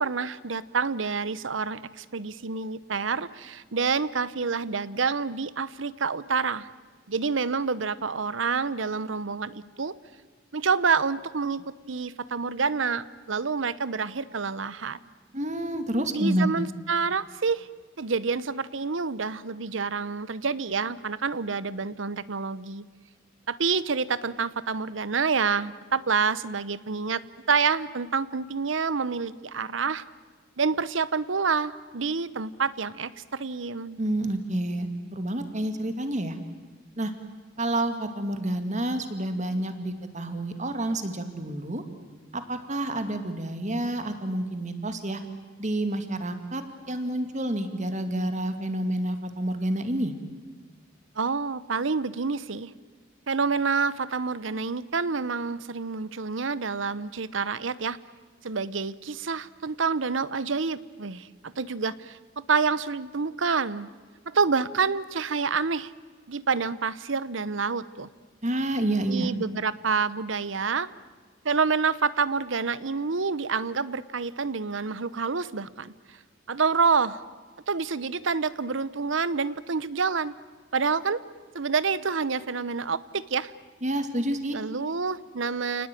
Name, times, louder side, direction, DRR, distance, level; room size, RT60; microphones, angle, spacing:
voice 1, 0.0-6.7 7.1-9.9 10.5-15.0 16.1-17.7 18.0-22.8 23.5-27.2 27.5-30.0 30.6-34.0 51.2-52.7 53.3-58.0 58.4-63.9 64.3-65.9 66.3-68.1 69.1-70.9 71.4-76.2 76.5-77.2 77.7-80.3 80.7-81.2 81.5-83.5 84.5-85.9, right 5 dB, 75° right, 18 dB, 0.9 m, -28 dB
voice 2, 15.3-16.6 34.0-36.4 37.0-37.1 37.6-41.8 42.3-45.2 45.6-46.6 46.9-50.1 68.4-69.3 83.8-84.6, right 1 dB, 40° right, 8 dB, 2.3 m, -29 dB
29.5 x 19.0 x 9.2 m, 1.4 s
head